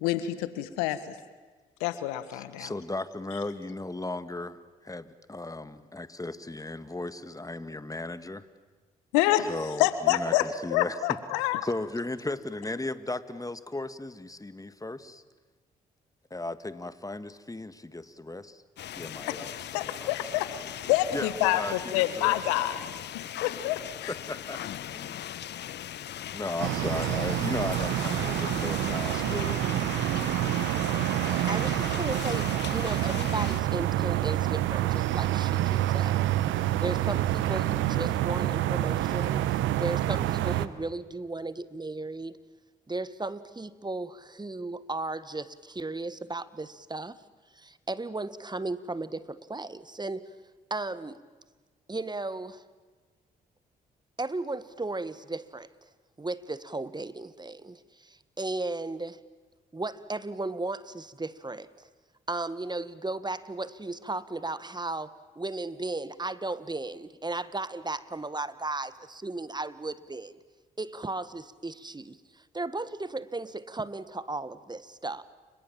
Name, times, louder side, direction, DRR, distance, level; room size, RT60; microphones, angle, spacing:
voice 1, 0.0-1.0 1.8-2.7 9.1-9.5 9.8-10.5 10.7-11.6 19.3-19.5 19.7-20.5 20.9-24.1, left 14 dB, 85° left, 14 dB, 1.3 m, -27 dB
voice 2, 2.3-4.6 4.8-8.4 9.5-11.2 11.6-15.2 16.3-18.6 18.9-20.1 20.5-22.4 24.1-25.2 26.3-29.6, left 2 dB, 15° left, 12 dB, 2.1 m, -36 dB
sound 1, 18.8-33.6, left 11 dB, 60° left, 0.8 m, -39 dB
sound 2, 26.6-40.7, right 13 dB, 75° right, 1.1 m, -27 dB
voice 3, 31.5-36.3 36.8-39.5 39.8-42.4 42.9-47.2 47.5-50.3 50.7-51.2 51.9-52.6 54.2-55.7 56.2-59.2 59.7-61.9 62.3-70.3 70.8-75.2, right 2 dB, 20° right, 15 dB, 1.6 m, -35 dB
29.5 x 26.5 x 7.5 m, 1.4 s
hypercardioid pair, 45°, 20 cm